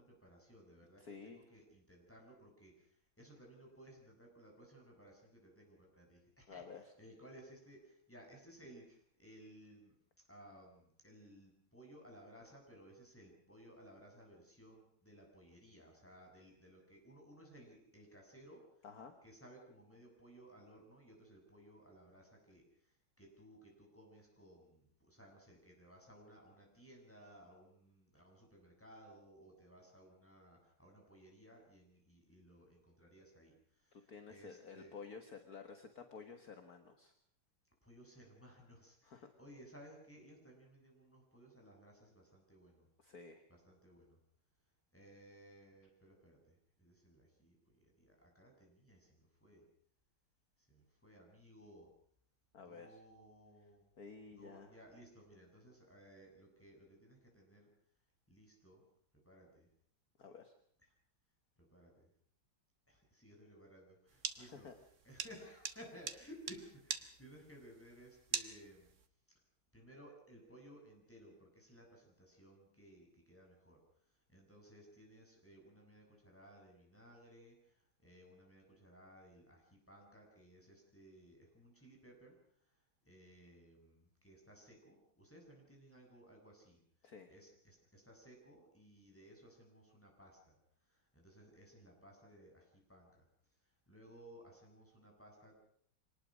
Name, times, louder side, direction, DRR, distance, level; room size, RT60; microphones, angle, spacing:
voice 1, 0.0-6.6 7.0-10.0 10.3-18.6 19.2-35.0 37.8-42.9 43.5-44.2 44.9-49.6 50.6-51.9 52.6-53.9 54.3-57.7 58.3-58.8 59.2-59.7 61.7-62.1 62.9-64.7 65.0-68.9 69.7-73.8 74.3-82.3 83.0-90.5 90.9-93.2 93.9-95.5, equal, 5° left, 0 dB, 7.4 m, -59 dB
voice 2, 1.0-1.4 6.5-6.8 18.8-19.1 33.9-37.1 39.0-39.3 43.0-43.4 52.5-53.0 54.0-54.7 60.2-60.5 64.4-64.8 87.0-87.3, left 5 dB, 50° left, 7 dB, 2.0 m, -52 dB
sound 1, 64.1-69.0, right 6 dB, 40° right, 1.5 m, -42 dB
25.0 x 19.5 x 6.3 m, 0.63 s
omnidirectional pair, 2.2 m